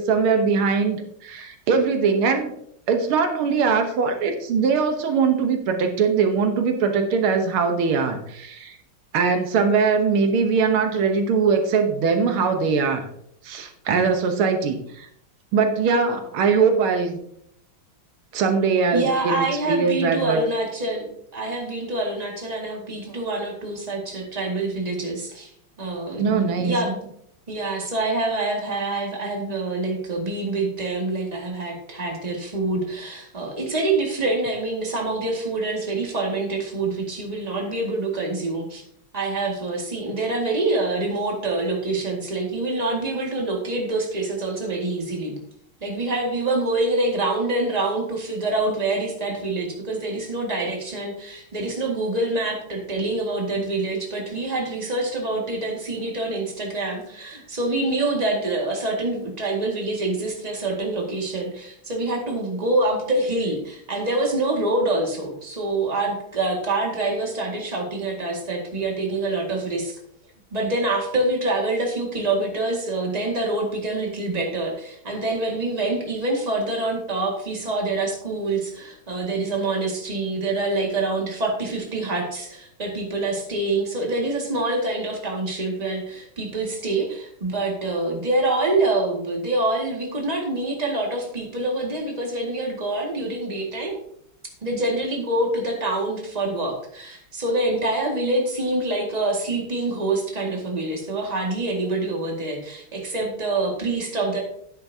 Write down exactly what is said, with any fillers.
somewhere behind everything. And it's not only our fault, it's they also want to be protected. They want to be protected as how they are. And somewhere maybe we are not ready to accept them how they are as a society. But yeah, I hope I'll someday I'll Yeah, get I have experience been to that. But Arunachal. I have been to Arunachal and have been to one or two such uh, tribal villages. Uh, no, nice. yeah, yeah. So I have, I have, have, I have uh, like uh, been with them. Like I have had had their food. Uh, it's very different. I mean, some of their food is very fermented food, which you will not be able to consume. I have uh, seen there are very uh, remote uh, locations. Like you will not be able to locate those places also very easily. Like we had, we were going like round and round to figure out where is that village because there is no direction, there is no Google map to telling about that village. But we had researched about it and seen it on Instagram, so we knew that uh, a certain tribal village exists in a certain location. So we had to go up the hill, and there was no road also. So our uh, car driver started shouting at us that we are taking a lot of risk. But then after we traveled a few kilometers, uh, then the road became a little better. And then when we went even further on top, we saw there are schools, uh, there is a monastery, there are like around forty fifty huts where people are staying. So there is a small kind of township where people stay, but uh, they are all, uh, they all, we could not meet a lot of people over there because when we had gone during daytime, they generally go to the town for work. So the entire village seemed like a sleeping ghost kind of a village. There were hardly anybody over there except the priest of the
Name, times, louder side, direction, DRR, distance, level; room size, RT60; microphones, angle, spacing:
voice 1, 0.0-2.5 2.9-8.8 9.1-13.1 13.4-15.1 15.5-17.2 18.3-20.4 26.2-26.8, right 5 dB, 85° right, 6 dB, 2.0 m, -21 dB
voice 2, 18.9-25.5 25.8-27.0 27.5-38.8 39.1-45.3 45.8-70.0 70.5-93.9 94.6-104.4, right 2 dB, 20° right, 0 dB, 1.9 m, -26 dB
11.5 x 9.5 x 2.8 m, 0.70 s
omnidirectional pair, 2.3 m